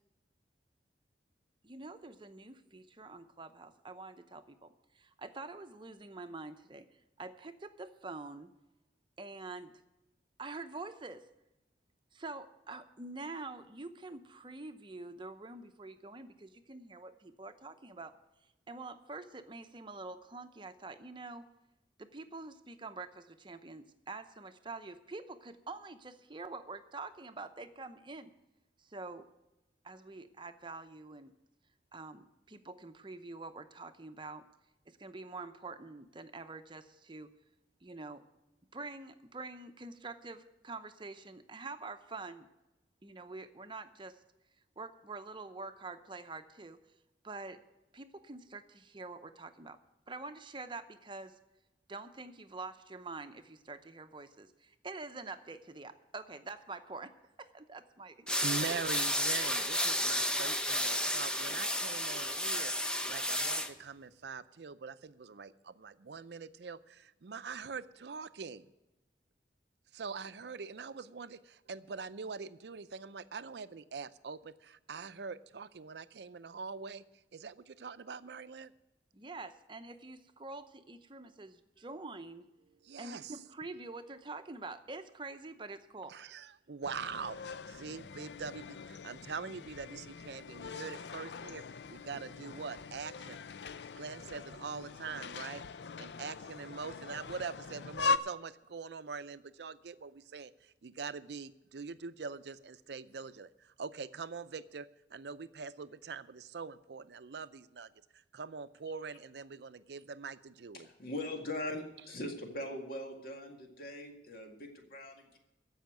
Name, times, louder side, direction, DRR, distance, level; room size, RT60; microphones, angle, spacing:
voice 1, 1.6-6.9 7.2-8.5 9.2-9.7 10.4-11.2 12.1-18.1 18.7-21.5 22.0-28.3 28.8-29.3 29.8-31.3 31.9-34.4 34.9-37.3 37.8-38.2 38.7-42.5 43.0-44.2 44.8-46.8 47.2-47.6 47.9-49.8 50.1-51.4 51.9-57.1 57.4-58.1 58.5-58.7 79.1-82.4 83.0-86.1, right 3 dB, 30° right, 9 dB, 0.7 m, -46 dB
sound 1, 58.3-63.7, left 1 dB, 5° left, 0.7 m, -32 dB
voice 2, 58.4-68.7 69.9-77.0 77.3-78.7 82.8-83.4 86.1-91.6 91.9-93.4 93.9-95.6 96.0-107.9 108.3-110.9, right 5 dB, 70° right, 14 dB, 0.5 m, -43 dB
sound 2, 86.8-98.2, left 4 dB, 80° left, 0.5 m, -40 dB
voice 3, 110.7-115.4, left 1 dB, 55° left, 2 dB, 2.0 m, -41 dB
14.5 x 5.7 x 9.2 m, 0.97 s
head